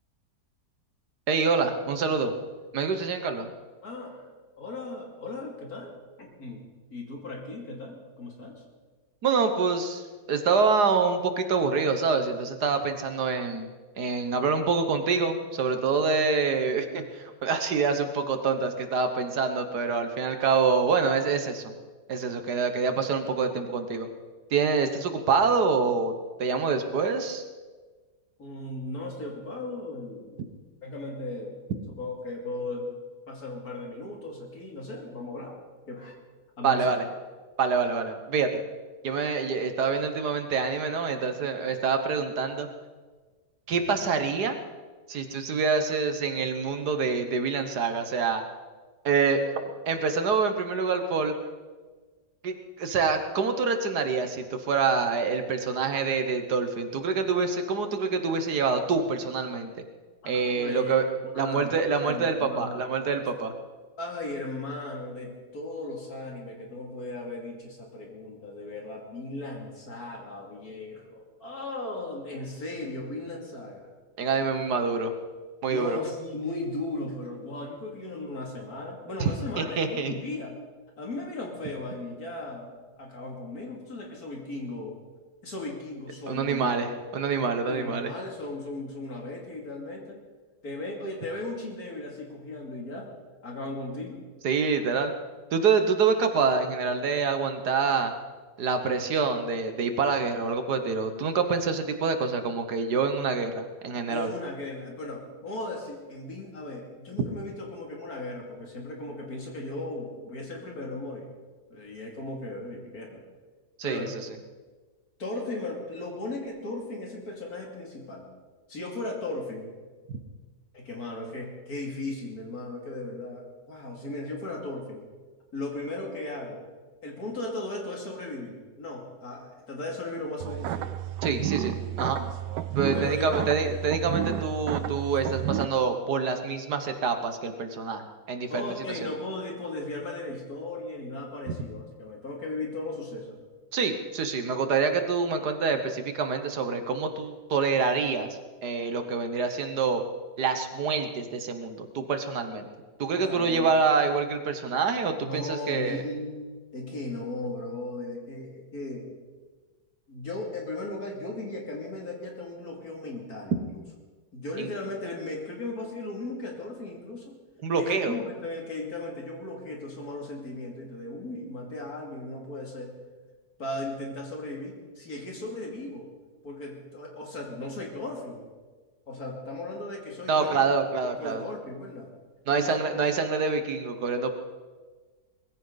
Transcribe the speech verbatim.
Hey, hola, un saludo. ¿Me escucha, Giancarlo? Ah, hola, hola, ¿qué tal? ¿Y tú por aquí? ¿Qué tal? ¿Cómo estás? Bueno, pues estaba un poquito aburrido, ¿sabes? Entonces estaba pensando en, en hablar un poco contigo, sobre todo de unas ideas un poco tontas que estaba pensando, pero al fin y al cabo, bueno, es, es eso. Es eso, quería, quería pasar un poco de tiempo contigo. ¿Tienes, estás ocupado o te llamo después? Mm, no estoy ocupado. Francamente, supongo que puedo pasar un par de minutos aquí, no sé, vamos a hablar. ¿Qué- Vale, ¿Hablamos vale. ahora? Vale, vale, vale. Fíjate, yo me yo estaba viendo últimamente anime, ¿no? Entonces me estaba preguntando. ¿Qué pasaría si tú estuvieras en el mundo de, de Vinland Saga? O sea, eh, empezando en primer lugar por, ¿qué- o sea, ¿cómo tú reaccionarías si tú fueras el personaje de, de Dolphin? ¿Tú crees que tuviese, cómo tú crees que te hubiese llevado tú personalmente eh, lo que, Ay, la muerte, la muerte del papá, la hermano. muerte del papá? Ay, hermano, de todos los animes que tú me pudieras haber dicho esa pregunta, de verdad, Vinland Saga, viejo. Oh, en serio, Vinland Saga. En anime muy maduro, muy No, duro. sí, muy duro, pero wow, yo creo que yo no duro una semana. Bueno, una semana, yo creo que un día. A mí me miran feo ahí, ya acaban conmigo. Tú sabes que esos vikingos, esos vikingos Un son, animal, un animal, un son animal. animales, son, son, son una bestia literalmente. Te ven, oye, te ven un chin débil así cojeando y ya, acaban contigo. Sí, literal. ¿Tú te, tú te ves capaz en general de aguantar la presión de, de ir para la guerra o algo por el estilo? ¿Tú nunca has pensado ese tipo de cosas como que yo en una guerra en Yo en general? una guerra, bueno, vamos a decir, en Vin, a ver, yo nunca me he visto como que en una guerra, porque siempre como que pienso que yo voy a ser el primero en morir. Y es como que, "Ey, guerra. Pero a Sí, ver, sí, sí. Thorfinn, man, lo bueno es que Thorfinn es el personaje principal. Si yo fuera Thorfinn, es que, mano, es que, qué difícil, mi hermano, es que de verdad, wow, si me- yo fuera Thorfinn, lo primero que hago, el punto de todo esto es sobrevivir. No, a- tratar de sobrevivir lo máximo posible. Sí, sí, sí. Ajá. Pues Pero técnicamente, técnicamente técnicamente tú, tú estás pasando por las mismas etapas que el personaje en diferentes ok, no situaciones. puedo tipo, desviarme de la historia ni nada parecido, básicamente. Tengo que vivir todos los sucesos. Sí, sí, sí. Me gustaría que tú me cuentes específicamente sobre cómo tú tolerarías eh, lo que vendría siendo las muertes de ese mundo, tú personalmente. ¿Tú crees que tú lo Wow. llevarás igual que el personaje o tú piensas No, es que... que, es que no, bro. Es que, es que yo, en primer lugar, yo diría que a mí me daría hasta un bloqueo mental incluso. Yo in- literalmente me, creo que me pasaría lo mismo que a Thorfinn incluso. un Llegaría un bloqueo? momento en el que literalmente yo bloqueé todos esos malos sentimientos y te de, uy, maté a alguien, no puede ser, para intentar sobrevivir. Si es que sobrevivo, porque, o sea, no soy Thorfinn. O sea, estamos hablando de que soy No, yo, claro, claro, con claro. golpes, ¿verdad? No hay sangre, no hay sangre de vikingo corriendo.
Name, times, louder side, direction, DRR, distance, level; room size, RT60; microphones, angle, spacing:
voice 1, 1.3-2.3 2.7-3.5 9.2-13.7 14.0-21.7 22.1-24.1 24.5-26.1 26.4-27.4 36.6-37.0 37.6-38.5 39.0-42.7 43.7-44.6 45.1-48.4 49.0-51.3 52.4-59.7 60.3-61.0 61.4-63.5 74.2-75.1 75.6-76.0 79.2-80.1 86.3-88.1 94.4-95.1 95.5-98.1 98.6-104.3 113.8-114.3 131.2-132.2 132.7-139.0 141.5-141.6 143.7-150.0 150.4-152.7 153.0-156.0 164.6-164.7 167.6-168.2 180.3-181.4 182.5-184.3, right 5 dB, 70° right, 7 dB, 1.7 m, -26 dB
voice 2, 3.8-4.2 4.6-5.9 6.2-6.6 6.9-8.6 28.4-30.4 30.8-31.5 32.0-32.9 33.3-35.6 35.9-36.1 36.6-37.0 60.2-61.0 61.3-62.9 64.0-73.9 75.7-80.6 81.0-82.7 83.0-84.9 85.4-87.0 87.7-90.2 90.6-93.1 93.4-94.2 104.0-111.3 111.7-113.2 113.8-114.2 115.2-118.2 118.7-119.7 120.7-125.0 125.5-126.6 127.0-131.0 132.9-133.5 138.5-143.4 153.0-153.7 155.2-156.4 156.7-159.1 160.1-163.8 164.3-167.4 167.7-172.9 173.6-176.1 176.4-178.4 179.1-180.6 181.0-182.1 182.5-182.8, left 2 dB, 60° left, 0 dB, 3.1 m, -36 dB
sound 1, 130.4-135.7, right 12 dB, 85° right, 1.3 m, -31 dB
20.5 x 15.0 x 4.0 m, 1.3 s
omnidirectional pair, 1.8 m